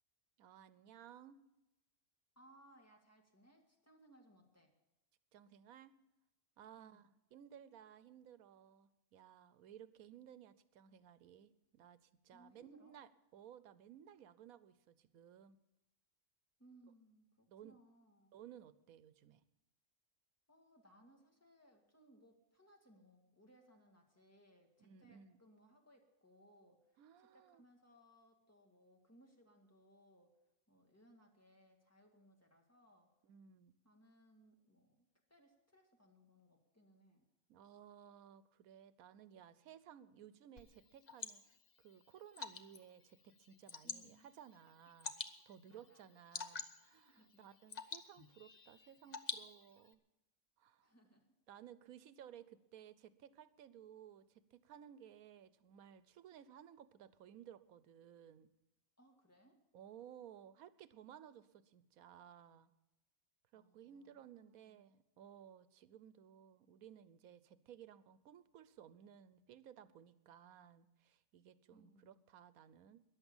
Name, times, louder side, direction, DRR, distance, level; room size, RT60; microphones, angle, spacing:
voice 1, 0.4-1.4 5.3-5.9 6.6-15.6 17.5-17.8 18.3-19.4 24.8-25.4 27.0-27.6 33.2-33.8 37.5-45.2 45.5-50.0 50.6-50.9 51.5-58.5 59.7-62.7 63.5-73.0, right 9 dB, 90° right, 15 dB, 1.2 m, -58 dB
voice 2, 2.4-4.7 6.8-7.1 12.3-13.0 16.6-18.4 20.5-30.3 30.7-33.1 33.8-37.3 43.8-44.3 45.7-46.1 47.2-47.6 50.8-51.3 59.0-59.6 63.5-64.1 64.4-64.9 71.7-72.2, equal, 10° left, 2 dB, 2.0 m, -67 dB
Water / Drip, 40.6-49.9, left 5 dB, 40° left, 0.8 m, -50 dB
14.0 x 11.0 x 7.1 m, 0.94 s
omnidirectional pair, 1.4 m